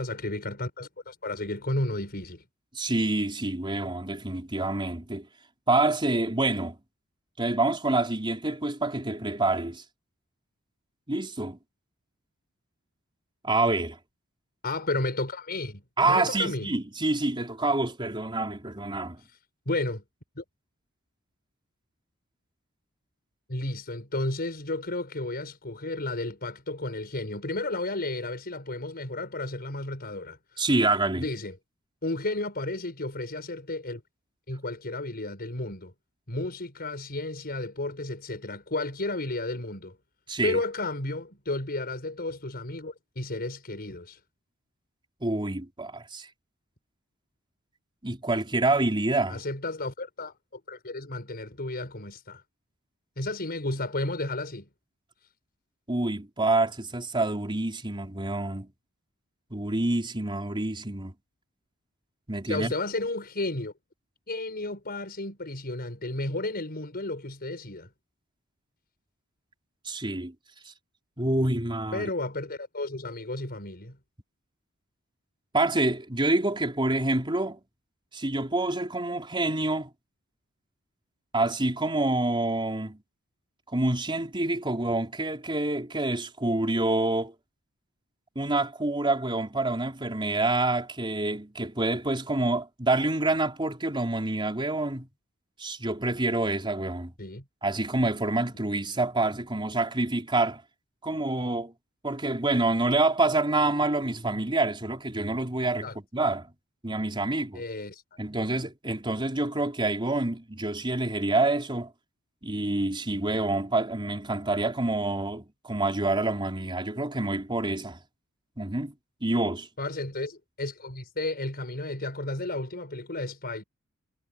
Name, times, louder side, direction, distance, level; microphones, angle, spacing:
voice 1, 0.0-2.5 14.6-16.7 19.7-20.0 20.4-20.5 23.5-30.4 31.2-31.5 32.0-34.0 34.5-35.9 36.3-40.0 40.4-44.2 49.3-52.4 53.2-54.7 62.5-63.7 64.3-67.9 71.9-74.0 97.2-97.4 105.8-106.0 107.5-108.0 119.8-123.6, left 2 dB, 45° left, 5.4 m, -33 dB
voice 2, 2.7-5.3 5.7-6.8 7.4-9.8 11.1-11.6 13.4-14.0 16.0-19.2 30.6-31.2 40.3-40.6 45.2-46.3 48.0-49.4 55.9-58.7 59.5-61.1 62.3-62.7 69.9-70.3 70.7-70.8 71.2-72.1 75.5-77.6 78.1-79.9 81.3-83.0 83.7-87.3 88.4-95.1 95.6-97.1 97.6-100.6 101.0-101.7 102.0-105.9 106.1-106.5 106.8-107.6 108.2-111.9 112.4-118.0 118.6-118.9 119.2-119.7, right 2 dB, 20° right, 4.3 m, -27 dB
head